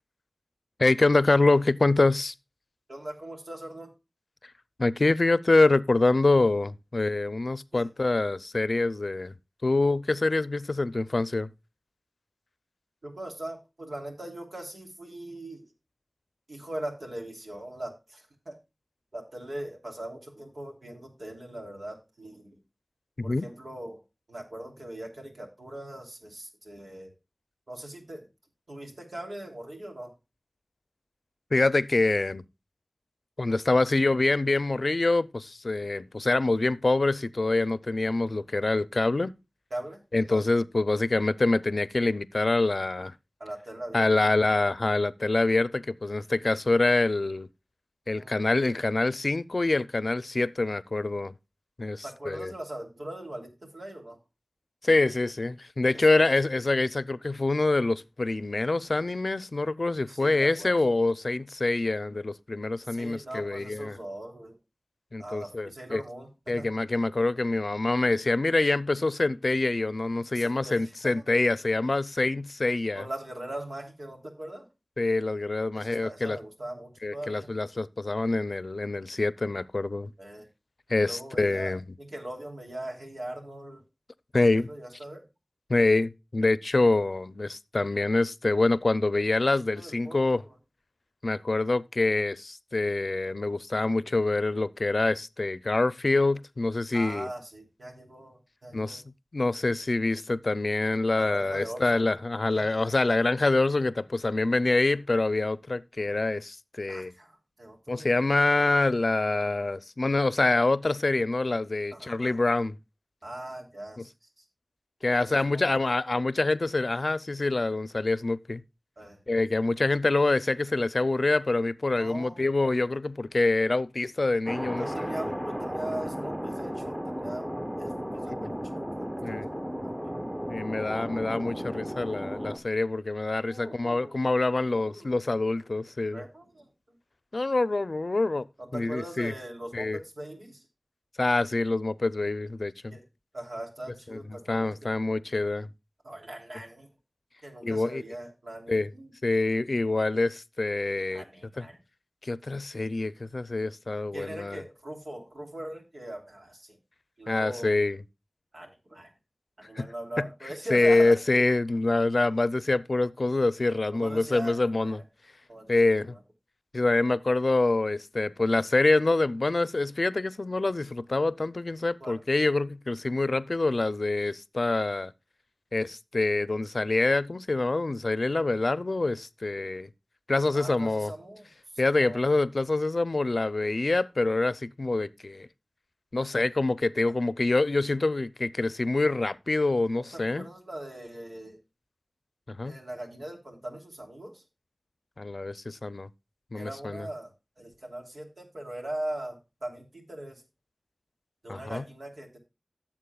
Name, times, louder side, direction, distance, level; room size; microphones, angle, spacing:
voice 1, 0.8-2.3 4.8-9.3 9.6-11.5 23.2-23.5 31.5-32.4 33.4-39.3 40.1-43.1 43.9-47.5 48.1-51.3 51.8-52.5 54.8-64.0 65.1-66.0 66.5-73.0 75.0-76.4 77.0-80.1 80.9-81.8 84.3-84.7 85.7-90.4 91.2-97.3 98.7-99.0 99.3-107.1 107.9-112.8 115.0-118.6 119.3-124.8 129.2-129.5 130.5-136.2 137.3-138.4 138.7-139.3 139.7-140.0 141.2-143.0 144.1-144.2 144.5-145.7 147.6-148.0 148.7-148.9 149.2-151.2 151.6-151.7 152.2-154.6 157.3-158.0 159.8-159.9 160.2-160.3 160.7-165.0 165.7-166.1 166.7-175.1 175.7-179.9 180.3-181.1 181.8-185.5 186.1-190.5 192.5-192.8 195.2-196.1 196.5-197.1 201.5-201.8, left 2 dB, 75° left, 0.5 m, -26 dB
voice 2, 2.9-3.9 7.7-7.9 13.0-15.7 16.5-18.6 19.1-22.6 23.2-24.0 24.3-27.1 27.7-28.3 28.7-30.1 39.7-40.0 40.3-40.4 43.4-44.3 48.1-48.4 52.0-54.2 55.9-56.2 60.1-60.7 62.8-64.6 65.2-66.7 70.3-71.2 72.9-74.6 75.7-77.5 80.2-80.5 81.1-83.8 84.3-85.3 89.7-90.2 96.9-99.0 101.2-102.1 102.5-103.2 106.9-108.3 111.9-112.4 113.2-114.1 114.4-114.5 115.2-115.8 119.0-119.2 122.0-122.5 124.8-127.5 127.8-130.1 133.5-134.4 134.7-135.1 136.1-137.0 138.6-140.6 142.9-143.0 143.3-144.9 146.0-146.9 147.4-149.1 151.1-151.8 154.1-156.8 157.2-157.8 158.5-159.1 159.6-161.2 163.9-165.0 165.5-166.2 172.0-172.2 180.5-182.4 186.2-186.5 190.1-191.6 192.6-194.4 196.5-197.3 197.6-200.4 201.4-202.4, right 1 dB, 90° right, 3.0 m, -40 dB
Thunder, 124.5-132.6, equal, 20° right, 1.3 m, -34 dB
16.5 x 7.3 x 2.3 m
wide cardioid pair, 45°, 0 cm